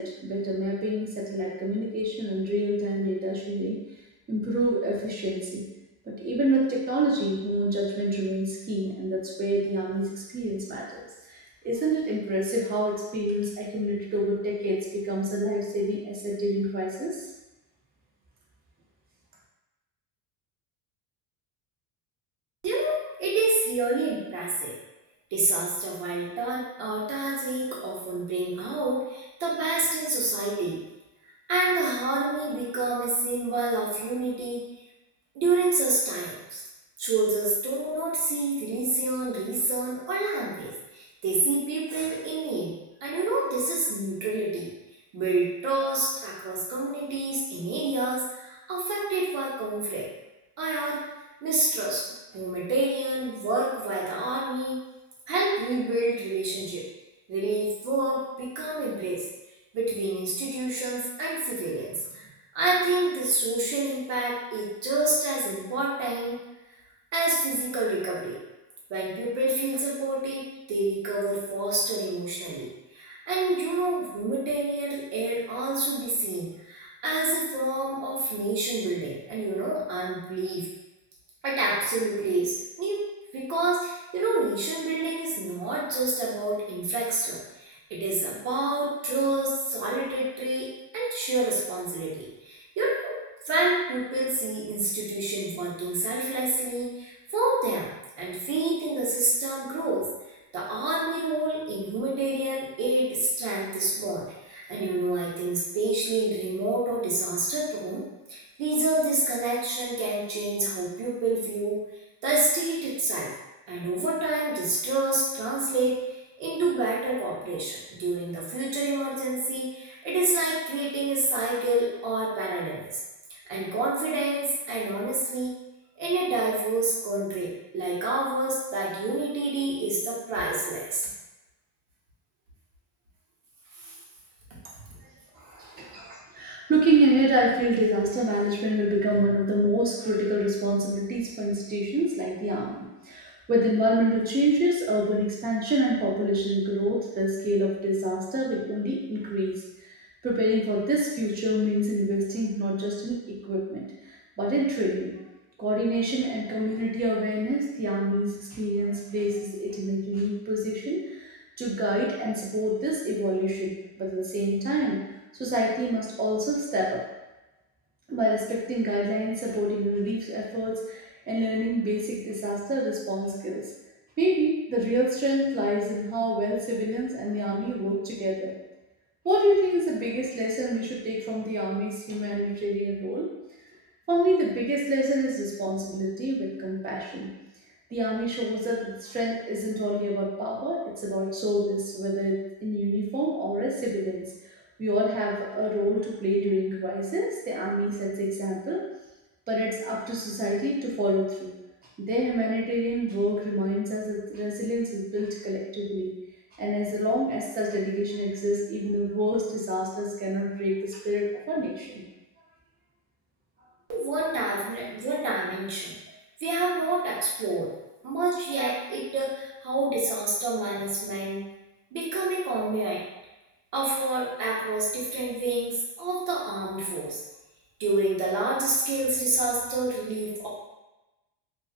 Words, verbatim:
Better mapping, satellite communication, and real time data sharing improve efficiency. But even with technology, human judgment remains key, and that's where the Army's experience matters. Isn't it impressive how experience accumulated over decades becomes a life saving asset during crisis? You know, it is really impressive. Disaster while ta- uh, tragic often bring out the best in society, and the army become a symbol of unity during such times. Soldiers do not see religion, reason, or language. They see people in need. And you know, this is neutrality. Build trust across communities in areas affected by conflict or mistrust. Humanitarian work by the army help rebuild relationship. Relief work become a bridge between institutions and civilians. I think the social impact is just as important as physical recovery. When people feel supported, they recover faster emotionally. And you know, humanitarian aid also be seen as a form of nation building. And you know, I believe it absolutely is. Ne- Because you know, nation building is not just about infrastructure. It is about trust, solidarity, and shared responsibility. You know, when people see institutions working selflessly for them and faith in the system grows, the army role in humanitarian aid strengthens bond. And you know, I think especially in remote or disaster prone reason this connection can change how people view the state itself. And over time, this trust translates into better cooperation. During the future emergency, it is like creating a cycle or paradigms. And confidence and honesty in a diverse country like ours, that unity is the priceless. Looking ahead, I feel disaster management will become one of the most critical responsibilities for institutions like the Army. With environmental changes, urban expansion, and population growth, the scale of disaster will only increase. Preparing for this future means investing not just in equipment, but in training, coordination, and community awareness. The Army's experience places it in a unique position to guide and support this evolution. But at the same time, society must also step up by respecting guidelines, supporting relief efforts, and learning basic disaster response skills. Maybe the real strength lies in how well civilians and the army work together. What do you think is the biggest lesson we should take from the army's humanitarian role? For me, the biggest lesson is responsibility with compassion. The army shows us that strength isn't only about power, it's about service, whether it's in uniform or as civilians. We all have a role to play during crisis. The army sets example, but it's up to society to follow through. Their humanitarian work reminds us that resilience is built collectively, and as long as such dedication exists, even the worst disasters cannot break the spirit of a nation. One, dim- one dimension we have not explored much yet it uh, how disaster management become a combined effort across different wings of the armed force during the large scale disaster relief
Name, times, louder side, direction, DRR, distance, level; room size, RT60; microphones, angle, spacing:
voice 1, 0.0-3.8 4.3-5.6 6.1-17.3 135.6-135.9 136.3-149.6 149.8-155.2 155.6-165.0 165.4-167.0 168.1-173.7 174.2-178.5 179.2-183.3 184.1-187.3 187.9-194.3 194.8-198.8 199.5-201.5 202.0-206.1 206.6-212.0, right 1 dB, 20° right, -3 dB, 0.5 m, -27 dB
voice 2, 22.6-24.7 25.3-30.8 31.5-34.6 35.3-36.6 37.0-44.7 45.1-50.1 50.6-51.0 51.4-52.0 52.3-54.8 55.3-56.8 57.3-59.2 59.7-62.3 62.5-66.4 67.1-68.4 68.9-70.4 70.7-72.7 72.9-80.7 81.4-83.0 83.3-90.7 90.9-93.2 93.4-97.9 98.2-100.0 100.5-111.8 112.2-113.3 113.7-116.0 116.4-122.9 123.3-125.5 126.0-131.1 133.8-134.0 135.4-136.1 213.9-215.9 216.4-217.7 218.0-221.4 221.9-223.0 223.7-227.2 227.8-230.5, right 2 dB, 80° right, -5 dB, 1.0 m, -28 dB
2.4 x 2.4 x 2.4 m, 1.0 s
cardioid pair, 130°, 45 cm